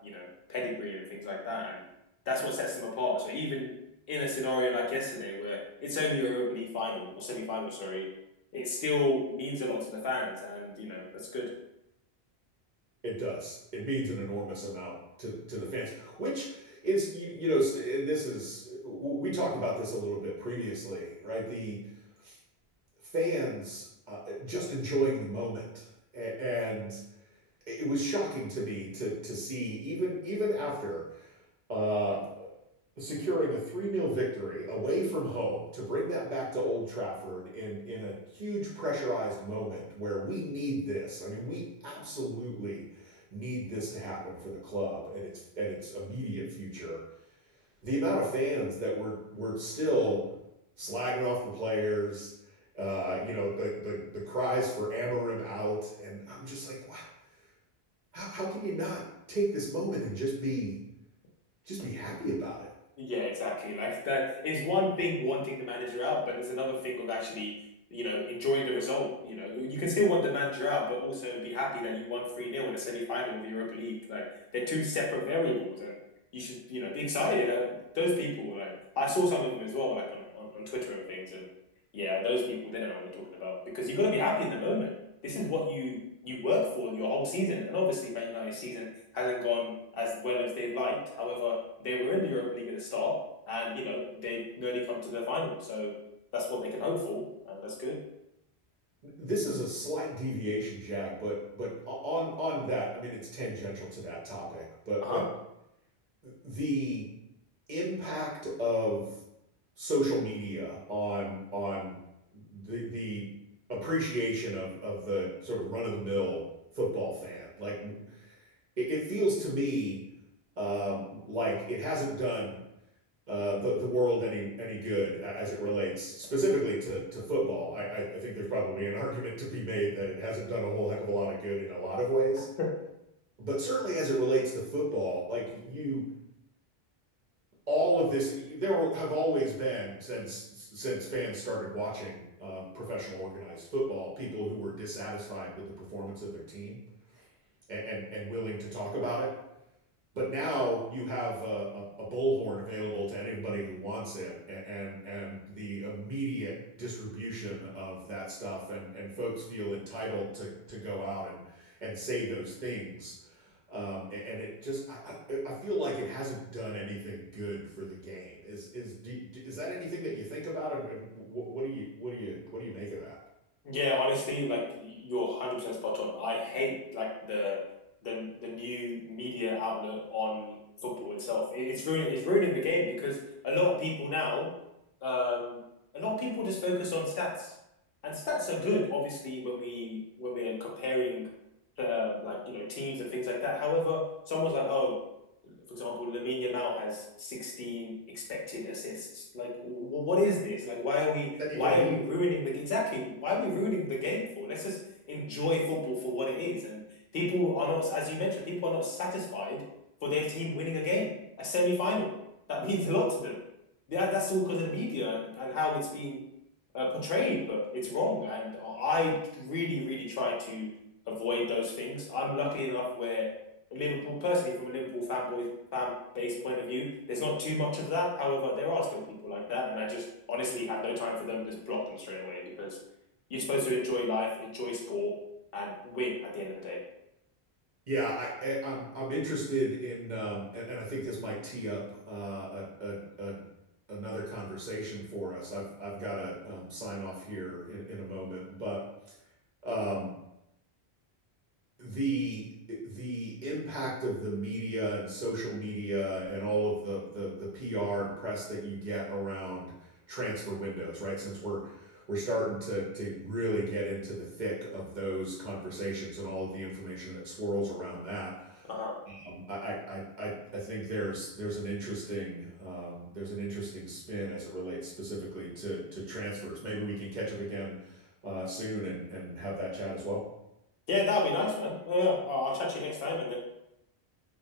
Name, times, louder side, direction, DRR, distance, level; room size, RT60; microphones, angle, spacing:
voice 1, 0.0-1.8 2.3-3.7 4.1-8.1 8.5-11.5 63.0-67.5 67.9-74.2 74.5-75.9 76.3-81.4 81.9-84.9 85.2-88.9 89.1-93.2 93.5-95.9 96.3-98.0 105.0-105.2 132.6-132.7 173.6-177.6 178.0-183.2 183.4-184.5 185.0-185.6 185.9-187.5 188.0-191.3 191.8-195.0 195.7-204.8 205.1-206.8 207.1-209.6 210.0-211.1 211.4-212.1 212.5-213.4 213.9-216.2 216.7-220.7 221.1-223.3 223.7-232.8 233.3-235.1 235.5-236.8 268.7-269.0 280.9-283.4, left 2 dB, 65° left, -2 dB, 0.7 m, -31 dB
voice 2, 13.0-21.8 22.2-22.4 23.1-25.9 26.1-27.0 27.7-31.4 31.7-32.5 33.0-47.0 47.8-50.4 50.8-52.3 52.7-57.1 58.1-60.8 61.6-62.7 99.0-105.2 106.2-107.1 107.7-109.1 109.8-112.0 112.3-113.2 113.7-116.4 116.7-118.4 118.8-120.0 120.6-122.6 123.3-132.5 133.4-136.1 137.7-146.8 147.2-147.3 147.7-149.3 150.1-163.1 163.7-173.2 201.4-201.9 237.9-243.4 243.9-248.9 249.6-250.1 251.8-259.7 260.1-268.6 269.1-280.3, right 1 dB, 50° right, -5 dB, 0.7 m, -34 dB
2.2 x 2.1 x 2.6 m, 0.83 s
omnidirectional pair, 1.1 m